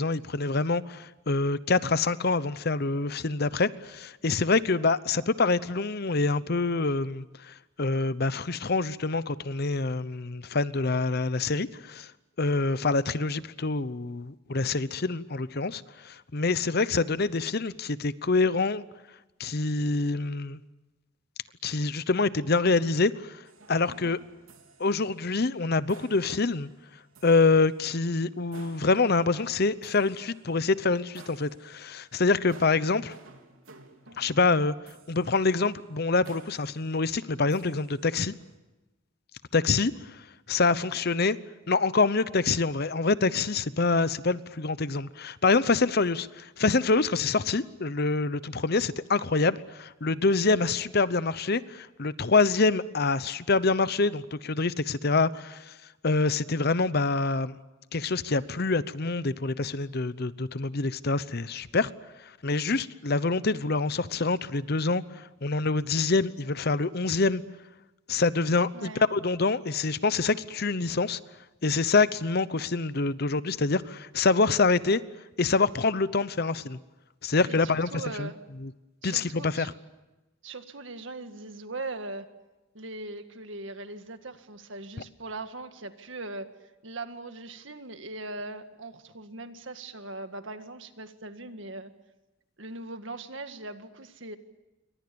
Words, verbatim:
il prenait vraiment euh, quatre à cinq ans avant de faire le film d'après. Et c'est vrai que bah, ça peut paraître long et un peu euh, euh, bah, frustrant justement quand on est euh, fan de la, la, la série, enfin euh, la trilogie plutôt, ou, ou la série de films en l'occurrence. Mais c'est vrai que ça donnait des films qui étaient cohérents, qui, qui justement étaient bien réalisés, alors qu'aujourd'hui, on a beaucoup de films Euh, qui, où vraiment on a l'impression que c'est faire une suite pour essayer de faire une suite en fait. C'est-à-dire que par exemple, je sais pas, euh, on peut prendre l'exemple, bon là pour le coup c'est un film humoristique, mais par exemple l'exemple de Taxi. Taxi, ça a fonctionné, non encore mieux que Taxi en vrai. En vrai Taxi c'est pas, c'est pas le plus grand exemple. Par exemple Fast and Furious. Fast and Furious quand c'est sorti, le, le tout premier c'était incroyable. Le deuxième a super bien marché. Le troisième a super bien marché, donc Tokyo Drift et cetera. Euh, c'était vraiment bah, quelque chose qui a plu à tout le monde et pour les passionnés de, de, d'automobile, et cetera, c'était super. Mais juste la volonté de vouloir en sortir un tous les deux ans, on en est au dixième, ils veulent faire le onzième, ça devient hyper redondant et c'est, je pense que c'est ça qui tue une licence et c'est ça qui manque au film de, d'aujourd'hui, c'est-à-dire savoir s'arrêter et savoir prendre le temps de faire un film. C'est-à-dire que là, par exemple, c'est pile ce qu'il ne faut pas faire. Surtout, les gens ils se disent ouais. Euh... Les, que les réalisateurs font ça juste pour l'argent, qu'il n'y a plus euh, l'amour du film et euh, on retrouve même ça sur, euh, bah, par exemple, je sais pas si tu as vu, mais euh, le nouveau Blanche-Neige, il y a beaucoup ces,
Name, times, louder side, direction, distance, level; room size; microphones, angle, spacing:
voice 1, 0.0-12.1 12.4-18.8 19.4-20.6 21.6-23.4 23.7-24.2 24.8-26.7 27.2-33.1 34.2-34.7 35.1-38.3 39.5-40.2 40.5-41.4 41.7-55.8 56.0-57.6 57.9-61.9 62.2-67.4 68.1-71.2 71.6-75.0 75.4-76.8 77.2-77.9 78.2-78.3 78.6-78.7 79.0-79.7, left 3 dB, 50° left, 0.8 m, -26 dB
sound 1, 23.4-38.6, right 3 dB, 85° right, 3.5 m, -54 dB
voice 2, 68.7-69.1 77.5-78.4 79.0-79.7 80.4-82.3 82.7-86.5 86.8-91.9 92.6-94.4, right 2 dB, 65° right, 2.0 m, -40 dB
28.5 x 24.0 x 7.0 m
head